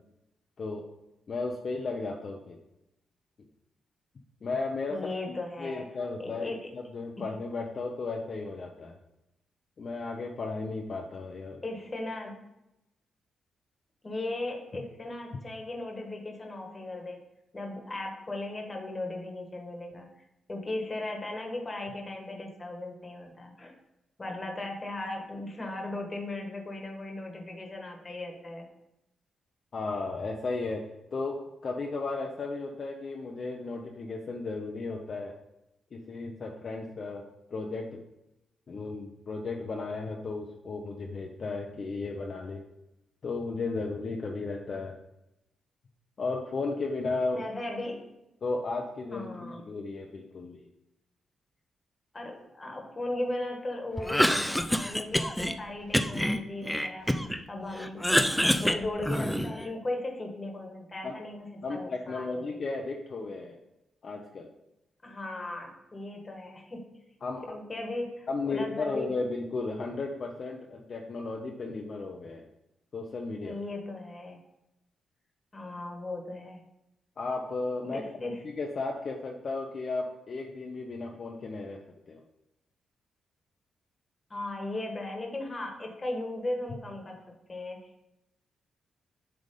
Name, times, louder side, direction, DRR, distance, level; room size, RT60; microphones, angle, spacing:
voice 1, 1.3-2.6 4.4-8.9 9.8-11.6 29.7-30.8 31.1-31.4 31.6-35.3 35.9-37.2 37.5-38.0 38.7-42.6 43.2-44.9 46.2-47.4 48.4-50.7 57.2-57.5 61.0-61.1 61.6-63.6 64.0-64.5 67.2-67.4 68.3-72.4 72.9-73.6 77.2-81.8 82.1-82.2, left 3 dB, 50° left, 1 dB, 0.7 m, -34 dB
voice 2, 4.9-5.9 6.2-6.7 7.2-7.3 11.6-12.4 14.0-17.2 17.5-20.1 20.5-23.7 24.2-28.7 47.3-48.1 49.1-49.7 52.1-57.1 57.5-62.5 65.0-67.0 67.5-69.2 73.4-74.4 75.5-76.6 77.8-78.4 84.3-87.2 87.5-87.9, left 2 dB, 25° left, 2 dB, 1.5 m, -37 dB
Cough, 54.0-55.5 55.9-57.4 57.7-59.6, equal, 5° left, 0.4 m, -27 dB
7.5 x 3.5 x 5.3 m, 0.90 s
cardioid pair, 100°, 0 cm